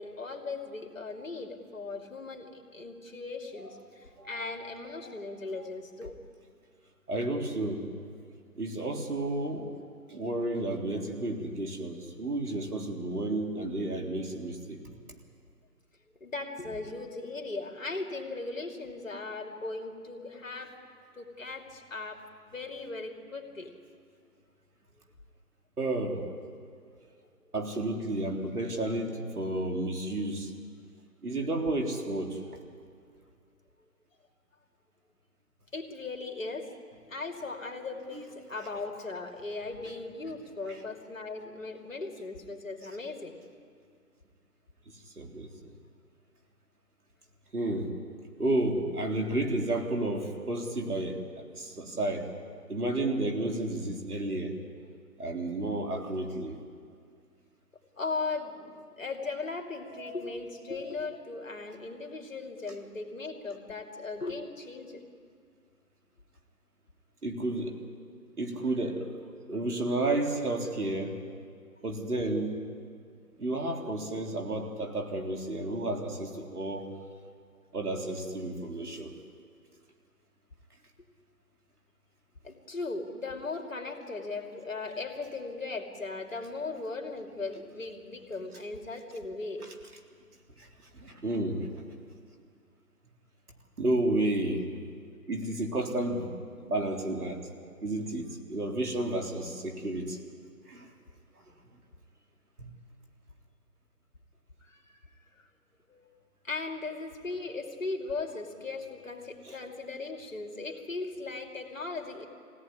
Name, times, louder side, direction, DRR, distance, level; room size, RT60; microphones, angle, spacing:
voice 1, 0.0-6.2 16.2-20.7 21.2-23.7 35.7-36.7 37.1-43.4 52.8-52.9 58.0-65.0 82.4-89.7 104.7-105.0 105.9-106.1 106.4-112.2, left 3 dB, 55° left, 3 dB, 2.7 m, -38 dB
voice 2, 4.2-5.1 7.1-7.9 8.6-9.7 10.1-14.8 25.8-26.2 27.5-30.5 31.2-32.4 45.2-45.7 47.5-47.9 48.4-51.2 51.6-52.3 52.7-54.5 55.2-56.6 67.2-67.8 68.4-69.2 69.5-71.1 71.8-72.6 73.4-76.9 77.7-79.1 90.6-90.7 90.9-91.8 93.8-94.8 95.3-96.3 96.6-97.4 97.8-100.2 100.7-100.9 102.6-102.7 109.4-109.6, right 1 dB, 65° right, 2 dB, 3.7 m, -31 dB
24.0 x 17.5 x 9.9 m, 2.2 s
figure-of-eight pair, 170°, 48 cm